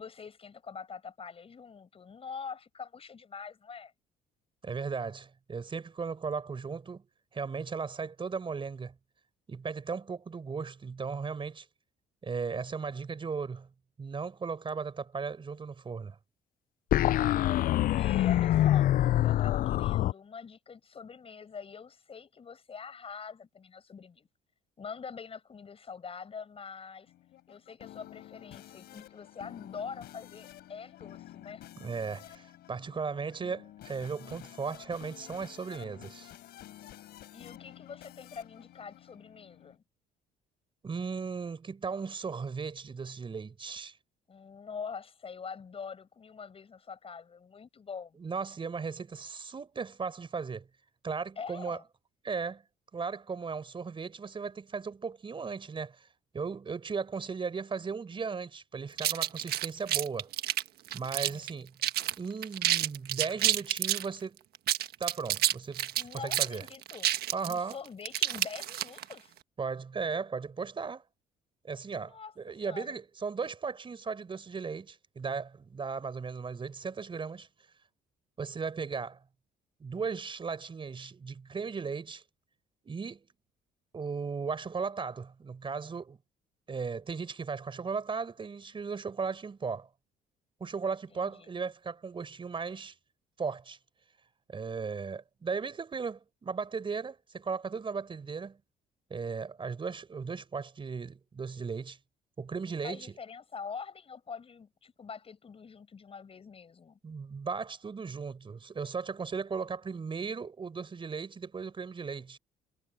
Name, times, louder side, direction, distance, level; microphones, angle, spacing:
voice 1, 0.0-3.9 17.9-18.9 19.2-24.3 24.8-27.1 27.5-31.6 32.1-32.3 37.3-39.8 44.3-48.2 51.4-51.8 61.2-61.7 66.0-67.1 67.4-69.4 71.9-72.3 72.6-72.9 91.1-91.5 102.8-107.0, left 6 dB, 35° left, 5.9 m, -44 dB
voice 2, 4.6-7.0 7.3-8.9 9.5-11.6 12.2-13.7 14.0-16.2 31.8-36.3 40.8-44.0 48.2-50.7 51.0-51.8 52.2-52.6 52.9-56.1 56.3-60.3 60.9-61.7 62.2-64.4 65.0-65.9 66.1-66.6 67.3-67.8 69.6-71.0 71.6-77.5 78.4-79.2 79.8-82.2 82.8-83.3 83.9-86.2 86.7-89.9 90.6-92.9 93.4-93.8 94.5-98.6 99.1-102.0 102.4-103.1 107.0-112.4, right 5 dB, 30° right, 5.0 m, -36 dB
sound 1, 16.9-20.1, left 13 dB, 55° left, 0.4 m, -25 dB
sound 2, 27.1-39.8, left 13 dB, 75° left, 4.0 m, -51 dB
sound 3, 59.0-61.5 61.8-62.1 62.4-64.1 64.5-69.1, right 12 dB, 70° right, 1.4 m, -29 dB
cardioid pair, 110°, 17 cm